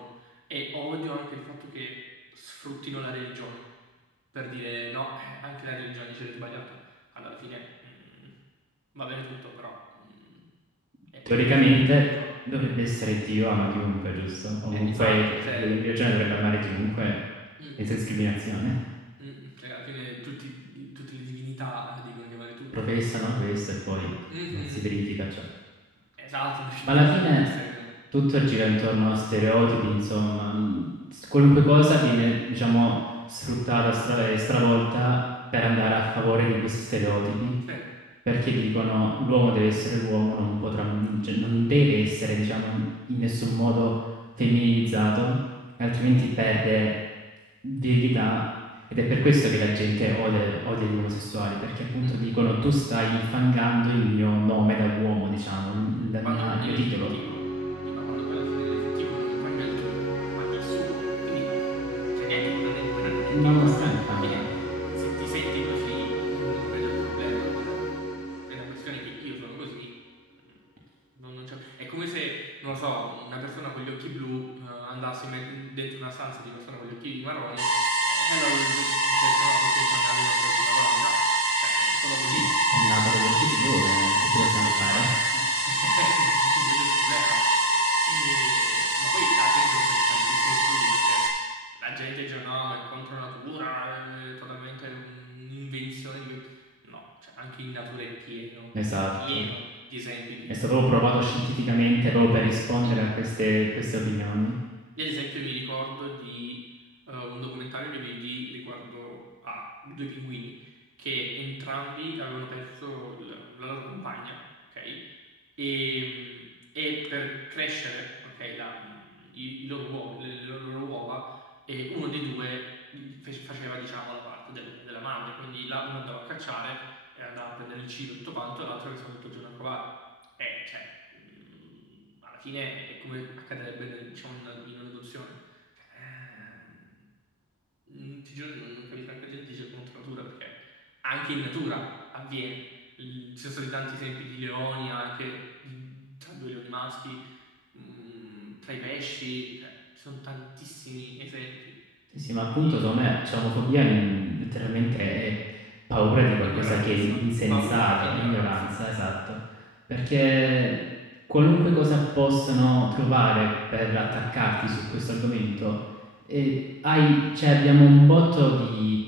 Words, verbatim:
e odio anche il fatto che sfruttino la religione per dire no, anche la religione dice che è sbagliato. Alla fine mh, va bene tutto, però mh, teoricamente dovrebbe essere Dio ama chiunque, giusto? Comunque la religione dovrebbe amare chiunque mm. senza discriminazione. Mm. Cioè, alla fine tutti, tutte le divinità dicono che vale tutto. Professano questo e poi mm-hmm. non si verifica ciò. Esatto. Ma alla fine tutto gira intorno a stereotipi, insomma, qualunque cosa viene, diciamo, sfruttata, stra- stravolta per andare a favore di questi stereotipi. Sì. Perché dicono l'uomo deve essere l'uomo, non potrà, cioè non deve essere, diciamo, in nessun modo femminilizzato, altrimenti perde virilità, ed è per questo che la gente odia, odia gli omosessuali, perché appunto dicono tu stai infangando il mio nome da uomo, diciamo, il mio titolo. Non lo sta infangando. Se ti senti così non vedo il problema. È una questione che io sono così. Non, non c'è. È come se, non lo so, una persona con gli occhi blu uh, andasse dentro una stanza di persona con gli occhi marroni e allora dice no, questo è infangando i nostri occhi marroni. No, cioè, solo così. È nato con gli occhi blu, eh, che ce lo possiamo fare? Non vedo il problema. E, ma poi la gente sono tantissimi studi perché la gente dice no, ma è contro natura, è totalmente un'invenzione di... No, cioè anche in natura è pieno, esatto. pieno di esempi. È stato provato scientificamente proprio per rispondere a queste, queste opinioni. Io ad esempio mi ricordo di uh, un documentario che vedi riguardo a due pinguini che entrambi avevano perso la loro compagna, ok? E, e per crescere, ok, la, i, i loro, le, le loro uova, e uno dei due faceva, diciamo, la parte del, della madre, quindi là uno andava a cacciare e andava a prendere il cibo e tutto quanto, e l'altro che stava tutto il giorno a covare. E cioè, mh, alla fine è come accadrebbe nel, diciamo, in un'adozione. Eh, ti giuro, non capisco anche la gente dice contro natura, perché anche in natura avviene. Ci sono stati tanti esempi di leoni, anche tra due leoni maschi, mh, tra i pesci. Cioè, ci sono tantissimi esempi. Sì, sì, ma appunto secondo me c'è omofobia letteralmente è paura di qualcosa che è insensato, ignoranza, esatto. Perché qualunque cosa possano trovare per attaccarti su questo argomento, eh, hai, cioè abbiamo un botto di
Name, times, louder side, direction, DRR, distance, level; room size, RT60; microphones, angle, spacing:
voice 1, 0.0-2.0 2.3-3.6 4.3-6.7 7.2-8.3 8.9-10.4 11.1-12.3 14.7-15.7 17.6-18.0 19.2-23.1 24.3-24.9 26.2-27.9 37.7-37.8 52.0-52.4 56.2-57.4 57.9-60.1 60.3-61.5 62.2-67.8 68.5-69.9 71.2-81.2 81.6-82.5 83.4-87.7 88.1-91.2 91.8-98.7 99.2-100.6 102.8-103.1 105.0-106.6 107.1-114.4 114.7-115.1 115.6-116.5 116.7-122.6 122.9-129.9 130.4-130.9 131.1-135.3 135.8-136.9 137.9-140.5 141.0-141.9 142.1-142.6 143.0-147.4 147.7-151.6 152.5-152.8 156.4-157.2 157.5-158.7, right 1 dB, 65° right, -2 dB, 2.3 m, -37 dB
voice 2, 11.2-12.0 12.5-15.2 15.6-17.1 17.8-18.8 22.7-24.1 24.5-24.6 24.9-25.3 26.9-27.4 28.1-33.0 33.3-35.2 35.5-37.5 38.3-42.8 43.1-43.9 44.4-45.4 45.8-46.9 47.6-48.4 48.9-57.1 63.3-64.4 82.3-82.4 82.7-85.1 98.7-99.4 100.5-104.5 152.1-159.4 159.9-160.8 161.3-165.7 166.3-166.5 166.8-169.0, equal, 40° right, -4 dB, 1.6 m, -23 dB
sound 1, 56.9-69.5, right 1 dB, 5° right, 3.0 m, -30 dB
sound 2, 77.6-91.3, right 1 dB, 80° right, 2.5 m, -23 dB
8.7 x 7.9 x 7.7 m, 1.2 s
head